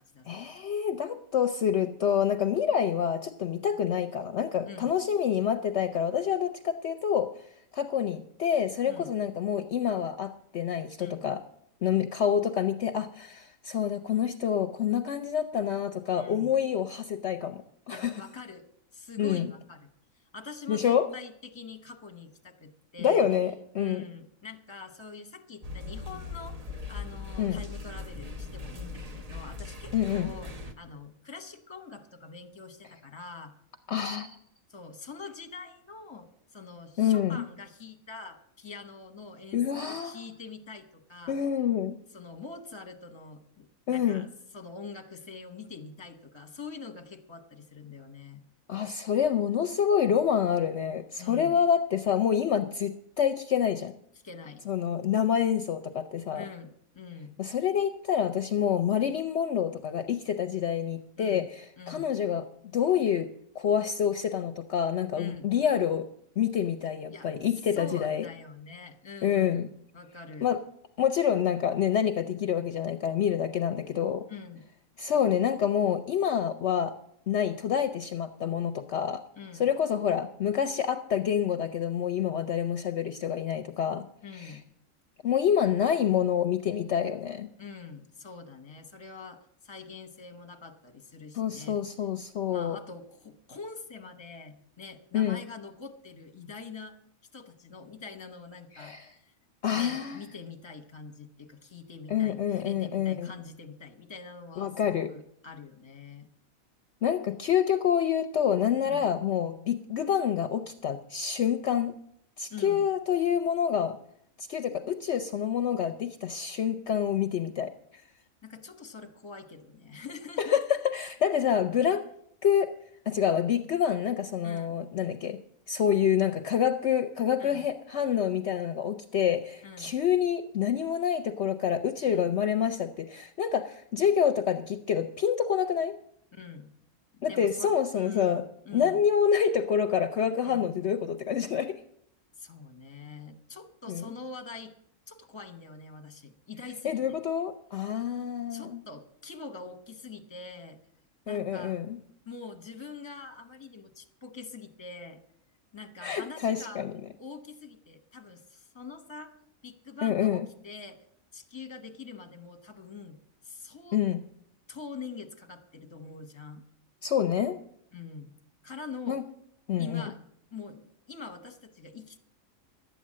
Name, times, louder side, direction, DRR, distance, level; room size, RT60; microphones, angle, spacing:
voice 1, 0.3-7.3 7.7-11.4 11.8-18.2 19.2-19.5 20.7-21.1 23.0-24.0 27.4-27.6 29.9-30.3 33.9-34.4 37.0-37.4 39.5-40.2 41.3-42.0 43.9-44.3 48.7-53.9 54.7-56.4 57.4-62.5 62.7-66.1 66.4-68.3 69.2-69.7 70.4-70.6 71.0-74.2 75.0-77.0 77.3-79.2 79.6-84.1 84.3-84.6 85.2-87.5 91.4-92.8 95.1-95.4 98.7-99.1 99.6-100.3 102.1-103.3 104.6-105.1 107.0-112.0 112.4-114.0 114.4-118.0 120.4-122.1 122.4-122.7 123.1-125.4 125.7-136.0 137.2-138.4 138.7-141.8 143.9-144.1 146.8-148.8 151.3-152.0 156.0-156.9 160.0-160.5 163.9-164.2 167.0-167.6 169.1-169.2 169.7-170.1, left 9 dB, 60° left, 8 dB, 0.9 m, -27 dB
voice 2, 16.2-16.5 17.9-18.7 18.9-19.9 20.3-23.3 23.7-33.5 34.7-41.4 42.1-48.4 51.2-51.5 54.2-54.6 56.3-57.4 61.2-61.5 61.8-62.1 65.2-65.5 67.1-67.3 67.7-70.5 74.3-74.7 79.4-79.7 84.2-84.7 87.6-91.8 92.5-96.9 97.3-98.9 99.7-106.3 108.8-109.1 112.5-112.9 118.4-120.6 124.4-124.8 127.4-127.7 129.6-130.0 132.1-132.3 136.3-136.7 137.1-139.0 140.4-140.7 142.4-144.7 145.1-147.2 148.5-150.8 151.3-151.8 152.2-155.2 155.7-156.8 157.2-159.3 159.6-161.0 161.3-163.2 163.4-164.0 164.7-166.6 167.9-168.4 168.6-169.2 169.8-170.2 170.5-172.2, left 4 dB, 20° left, 6 dB, 1.1 m, -44 dB
sound 1, 25.6-30.7, left 4 dB, 30° right, 0.9 m, -40 dB
12.0 x 9.1 x 7.4 m, 0.71 s
omnidirectional pair, 1.4 m